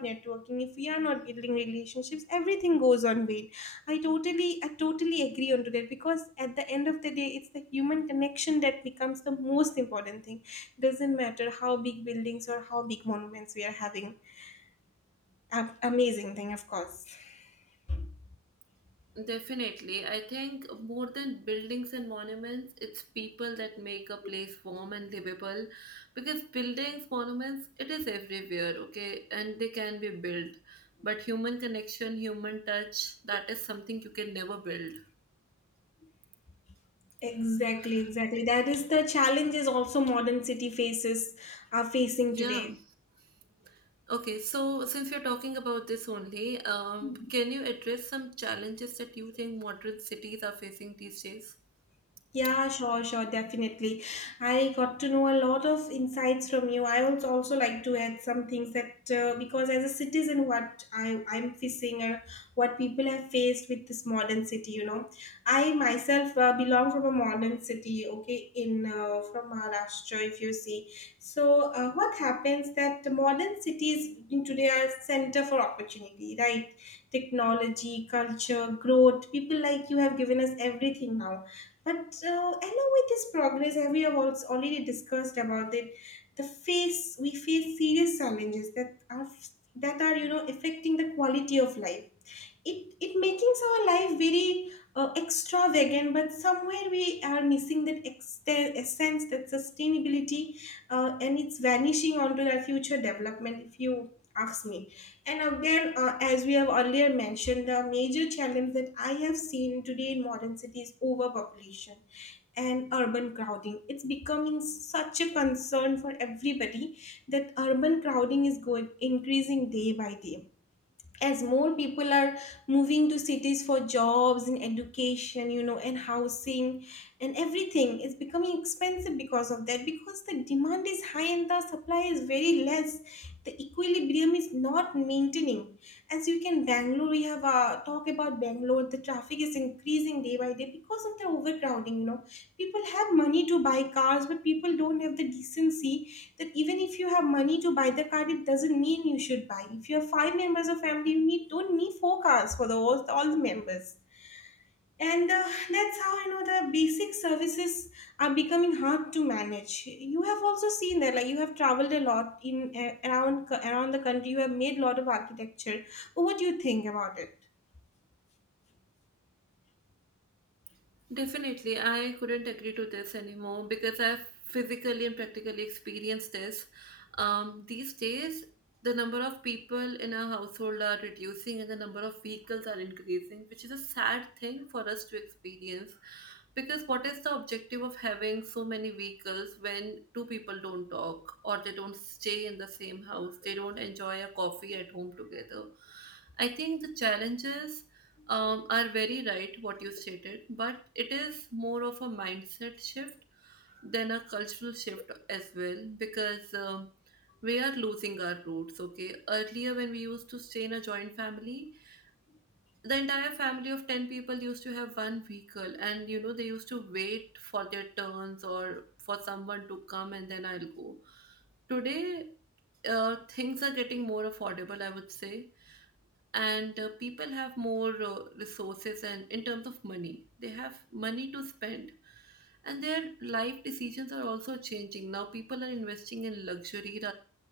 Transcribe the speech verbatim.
networking, if we are not building relationships, everything goes on vain. I totally, I totally agree on to that, because at the end of the day, it's the human connection that becomes the most important thing. Doesn't matter how big buildings or how big monuments we are having. A- amazing thing, of course. Definitely. I think more than buildings and monuments, it's people that make a place warm and livable. Because buildings, monuments, it is everywhere, okay? And they can be built. But human connection, human touch, that is something you can never build. Exactly, exactly. That is the challenges also modern city faces are facing Yeah. today. Okay, so since we're talking about this only, um, can you address some challenges that you think modern cities are facing these days? Yeah, sure, sure, definitely. I got to know a lot of insights from you. I would also like to add some things that uh, because as a citizen, what I I'm facing or what people have faced with this modern city, you know, I myself uh, belong from a modern city. Okay, in uh, from Maharashtra, if you see. So uh, what happens that the modern cities in today are center for opportunity, right? Technology, culture, growth. People like you have given us everything now, but uh, along with this progress, as we have also already discussed about it, the face we face serious challenges that are that are you know affecting the quality of life. It it making our life very uh, extravagant, but somewhere we are missing that extent, essence, that sustainability, uh, and it's vanishing onto the future development. If you ask me, and again, uh, as we have earlier mentioned, the major challenge that I have seen today in modern cities is overpopulation and urban crowding. It's becoming such a concern for everybody that urban crowding is going increasing day by day, as more people are moving to cities for jobs and education, you know, and housing and everything is becoming expensive because of that, because the demand is high and the supply is very less. The equilibrium is not maintaining. As you can Bangalore, we have uh, talk about Bangalore, the traffic is increasing day by day because of the overcrowding, you know. People have money to buy cars, but people don't have the decency that even if you have money to buy the car, it doesn't mean you should buy. If you have five members of family, you need don't need four cars for the all, all the members. And uh, that's how you know the basic services are becoming hard to manage. You have also seen that, like you have traveled a lot in uh, around around the country. You have made a lot of architecture. What do you think about it? Definitely, I couldn't agree to this anymore because I've physically and practically experienced this. Um, these days, the number of people in a household are reducing and the number of vehicles are increasing, which is a sad thing for us to experience. Because what is the objective of having so many vehicles when two people don't talk or they don't stay in the same house, they don't enjoy a coffee at home together? I think the challenges um, are very right, what you stated, but it is more of a mindset shift than a cultural shift as well because um, we are losing our roots. Okay, earlier when we used to stay in a joint family, the entire family of ten people used to have one vehicle, and you know, they used to wait for their turns or for someone to come and then I'll go. Today, uh, things are getting more affordable, I would say, and uh, people have more uh, resources and in terms of money they have money to spend, and their life decisions are also changing. Now people are investing in luxury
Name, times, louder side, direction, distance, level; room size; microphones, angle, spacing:
voice 1, 0.0-14.5 15.5-17.4 17.9-18.0 24.2-24.3 37.2-42.7 47.0-47.2 52.3-89.3 89.8-98.2 98.5-120.4 121.2-153.8 154.2-154.5 155.0-167.3, left 3 dB, 30° left, 0.8 m, -29 dB
voice 2, 19.2-35.0 42.3-42.8 44.1-51.5 171.1-178.5 178.8-203.1 203.4-206.9 207.4-212.0 212.8-218.8 219.1-221.4 221.7-222.3 222.8-225.9 226.3-237.1, right 3 dB, 45° right, 1.6 m, -35 dB
15.5 x 8.5 x 3.4 m
head